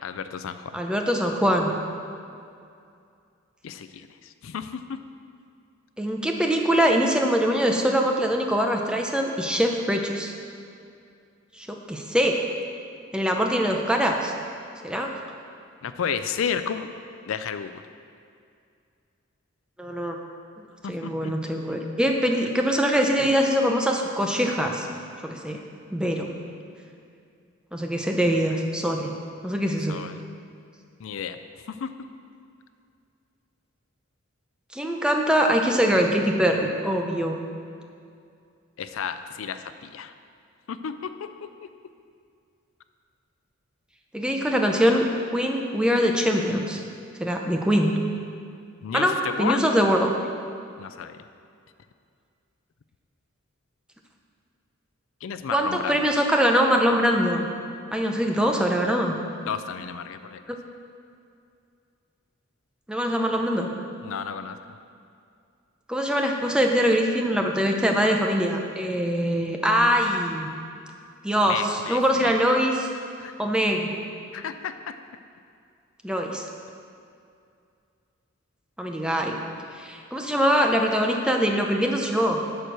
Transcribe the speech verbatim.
Alberto San Juan. Alberto San Juan. ¿Qué sé quién es? ¿En qué película inician un matrimonio de solo amor platónico Barbra Streisand y Jeff Bridges? Yo qué sé. ¿En El amor tiene dos caras? ¿Será? No puede ser. ¿Cómo? Deja el Google. No, no. No estoy en Google, no estoy en Google. ¿Qué, peli- ¿Qué personaje de siete vidas hizo famosa sus collejas? Yo qué sé. Vero. No sé qué es siete vidas. Sole. No sé qué es eso. No, ni idea. ¿Quién canta I Kiss a Girl? Katy Perry. Obvio. Esa sí la sabía. ¿De qué disco es la canción Queen, We Are the Champions? ¿Será de Queen? News ah, no. The News of the World. No sabía. ¿Quién es Marlon ¿Cuántos Brando? Premios Oscar ganó Marlon Brando? Ay, no sé, ¿dos habrá ganado? Dos también le marqué por ahí. ¿No conoces a Marlon Brando? No, no conozco. ¿Cómo se llama la esposa de Peter Griffin, la protagonista de Padre de Familia? Eh... ¡Ay! Dios. Meg, no me acuerdo si era Lois o Meg. Lois. Family Guy. ¿Cómo se llamaba la protagonista de Lo que el viento se llevó?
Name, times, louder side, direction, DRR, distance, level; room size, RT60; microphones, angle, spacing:
voice 1, 0.0-0.8 3.6-5.0 15.8-16.9 17.3-17.8 20.8-21.3 29.9-30.1 31.0-31.4 31.7-31.9 38.8-40.1 40.7-41.5 48.8-49.6 50.8-51.2 55.2-56.0 59.4-60.6 64.0-64.6 71.5-72.3 73.2-73.3 74.3-74.9, left 7 dB, 70° left, 10 dB, 0.4 m, -32 dB
voice 2, 0.7-1.7 6.0-10.3 11.6-12.4 13.1-14.3 14.8-15.1 19.8-20.2 20.9-24.9 25.2-25.6 25.9-26.3 27.7-29.1 29.4-30.0 34.7-37.4 44.1-45.0 45.3-46.8 47.2-48.0 48.9-50.1 55.5-57.5 57.9-59.2 60.5-60.6 62.9-63.7 65.9-70.5 71.2-72.9 73.4-73.9 76.0-76.5 78.8-79.4 79.8-82.4, equal, 5° right, 1 dB, 0.7 m, -23 dB
11.0 x 4.5 x 6.7 m, 2.4 s
head